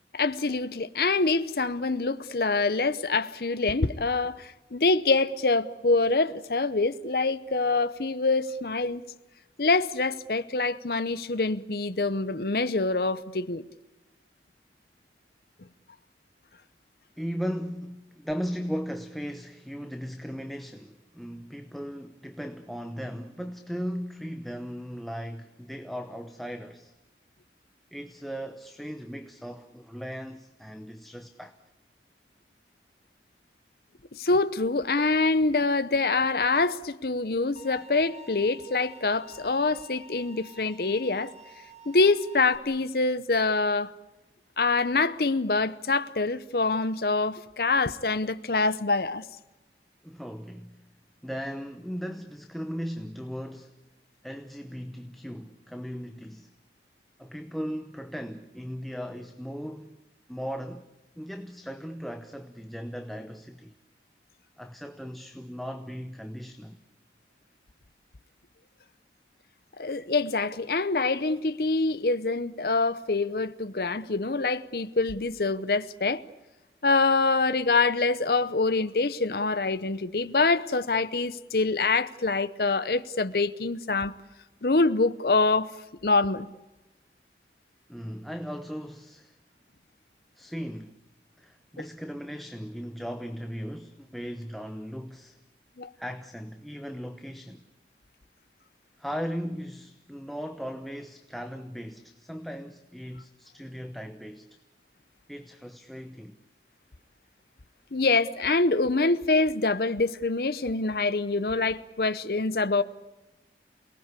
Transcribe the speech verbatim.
Absolutely. And if someone looks la- less affluent, uh, they get uh, poorer service like uh, fewer smiles, less respect, like money shouldn't be the m- measure of dignity. Even domestic workers face huge discrimination. Mm, People depend on them but still treat them like they are outsiders. It's a strange mix of reliance and disrespect. So true, and uh, they are asked to use separate plates like cups or sit in different areas. These practices uh, are nothing but subtle forms of caste and the class bias. Okay. Then there's discrimination towards L G B T Q communities. Uh, People pretend India is more modern, yet struggle to accept the gender diversity. Acceptance should not be conditional. Uh, Exactly, and identity isn't a favor to grant, you know, like people deserve respect uh, regardless of orientation or identity, but society still acts like uh, it's uh, breaking some rule book of normal. Mm, I also s- seen discrimination in job interviews based on looks, accent, even location. Hiring is not always talent based, sometimes it's stereotype based. It's frustrating. Yes, and women face double discrimination in hiring, you know, like questions about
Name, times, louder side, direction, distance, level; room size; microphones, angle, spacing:
voice 1, 0.1-9.0 9.6-13.6 34.1-41.3 41.9-43.9 44.6-49.2 69.8-76.2 76.8-84.1 84.6-85.7 86.0-86.5 95.8-95.9 107.9-112.8, left 3 dB, 60° left, 0.8 m, -25 dB
voice 2, 17.2-26.9 27.9-31.6 50.0-50.8 51.2-53.8 54.2-56.5 57.2-60.0 60.3-60.8 61.2-63.7 64.6-66.8 87.9-89.4 90.3-91.0 91.4-95.4 96.0-97.6 99.0-104.6 105.3-106.4, equal, ahead, 0.9 m, -37 dB
sound 1, 37.6-42.6, right 1 dB, 40° right, 2.0 m, -50 dB
28.5 x 19.0 x 8.4 m
head